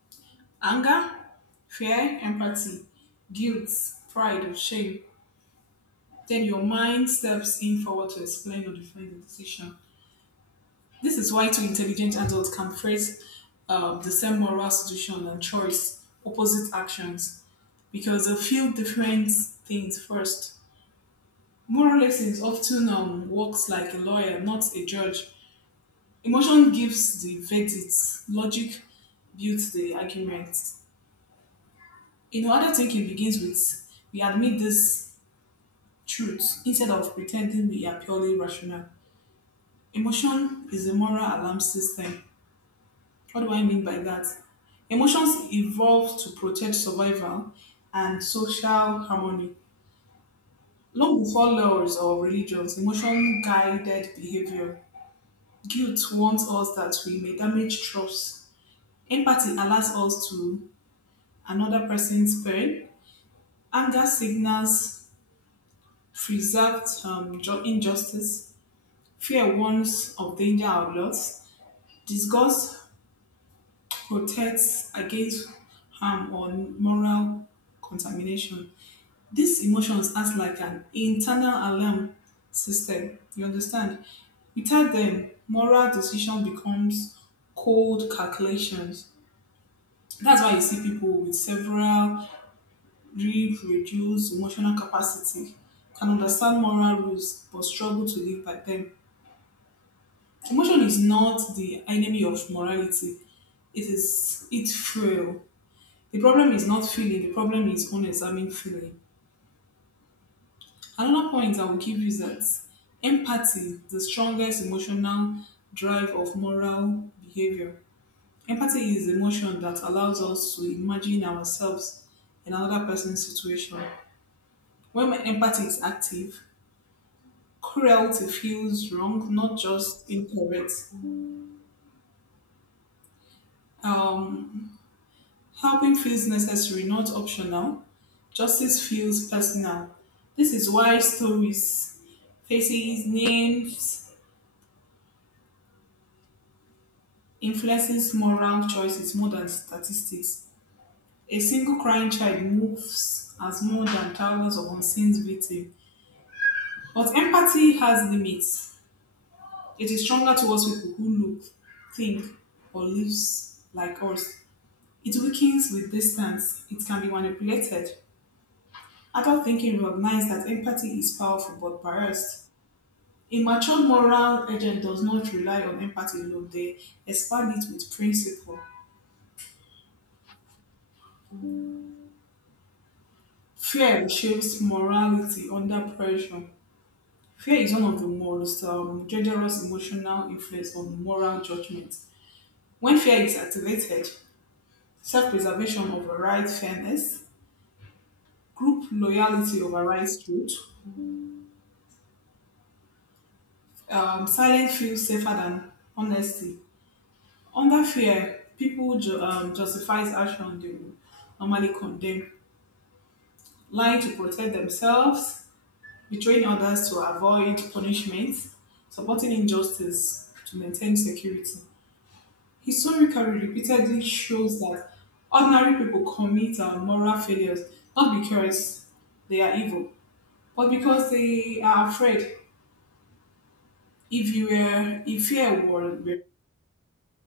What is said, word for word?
Anger, fear, empathy, guilt, pride, or shame. Then your mind steps in forward to explain or defend the decision. This is why two intelligent adults can face um, the same moral situation and choice, opposite actions, because they feel different things first. Moral lessons often um, works like a lawyer, not a judge. Emotion gives the verdict, logic builds the argument. You know, other thinking begins with we admit this truth instead of pretending we are purely rational. Emotion is a moral alarm system. What do I mean by that? Emotions evolved to protect survival and social harmony. Long before laws or religions, emotion guided behavior. Guilt warns us that we may damage trust. Empathy allows us to another person's pain. Anger signals preserved um, ju- injustice. Fear warns of danger or loss. Disgust protects against harm or moral contamination. These emotions act like an internal alarm system. You understand? Without them, moral decision becomes cold calculations. That's why you see people with several real reduced emotional capacity can understand moral rules but struggle to live by them. Emotion is not the enemy of morality. It is its fuel. The problem is not feeling, the problem is unexamined feeling. Another point I will give you is that empathy, the strongest emotional drive of moral behavior. Empathy is emotion that allows us to imagine ourselves in another person's situation. When empathy is active, cruelty feels wrong, not just incorrect. Um, Helping feels necessary, not optional. Justice feels personal. This is why stories, faces, names influences moral choices more than statistics. A single crying child moves as more than thousands of unseen victims. But empathy has limits. It is stronger towards people who look, think, or lives like us. It weakens with distance. It can be manipulated. Adult thinking recognizes that empathy is powerful but biased. A mature moral agent does not rely on empathy alone. They expand it with principle. Fear shapes morality under pressure. Fear is one of the most um, dangerous emotional influence on moral judgment. When fear is activated, self-preservation overrides fairness, group loyalty overrides truth, um, silence feels safer than honesty. Under fear, people ju- um, justifies action they would normally condemn, lying to protect themselves, betraying others to avoid punishment, supporting injustice to maintain security. Historically, repeatedly shows that ordinary people commit uh, moral failures not because they are evil, but because they are afraid. If you were, if fear were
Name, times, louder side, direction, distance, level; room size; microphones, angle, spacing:
voice 1, 0.6-1.3 1.7-2.8 3.3-3.8 4.2-5.1 6.3-9.7 11.0-13.4 13.7-15.9 16.2-17.4 17.9-20.5 21.7-25.3 26.2-28.8 29.3-30.5 31.8-31.9 32.3-33.8 34.1-35.0 36.1-38.9 39.9-42.2 43.3-44.4 44.9-47.5 47.9-49.5 50.9-55.1 55.6-58.4 59.1-60.7 61.5-62.9 63.7-65.0 66.2-68.4 69.2-71.4 72.1-72.8 73.9-75.6 76.0-77.5 77.8-78.7 79.3-82.1 82.6-84.2 84.6-87.1 87.6-89.0 90.2-92.5 93.1-95.5 95.9-98.9 100.4-103.2 103.7-105.4 106.1-109.0 111.0-112.5 113.0-115.5 115.7-117.8 118.5-122.0 122.5-124.0 124.9-126.4 127.6-131.6 133.8-134.8 135.5-137.8 138.3-140.0 140.4-142.1 142.5-144.0 147.4-150.3 151.3-155.7 156.3-158.6 159.4-161.5 161.9-162.4 162.7-163.5 163.7-164.3 165.0-167.9 168.7-168.9 169.1-172.3 173.3-178.8 179.4-179.5 181.3-182.1 183.6-186.5 187.4-191.9 192.8-194.2 195.0-197.2 198.6-201.5 203.9-205.7 206.0-206.6 207.5-212.3 213.7-215.4 215.8-218.5 218.9-220.2 220.5-221.6 222.7-224.9 225.3-227.7 228.0-228.8 229.3-229.9 230.6-232.4 234.1-236.1, left 3 dB, 85° left, 1.8 m, -25 dB
5.2 x 5.1 x 6.1 m
head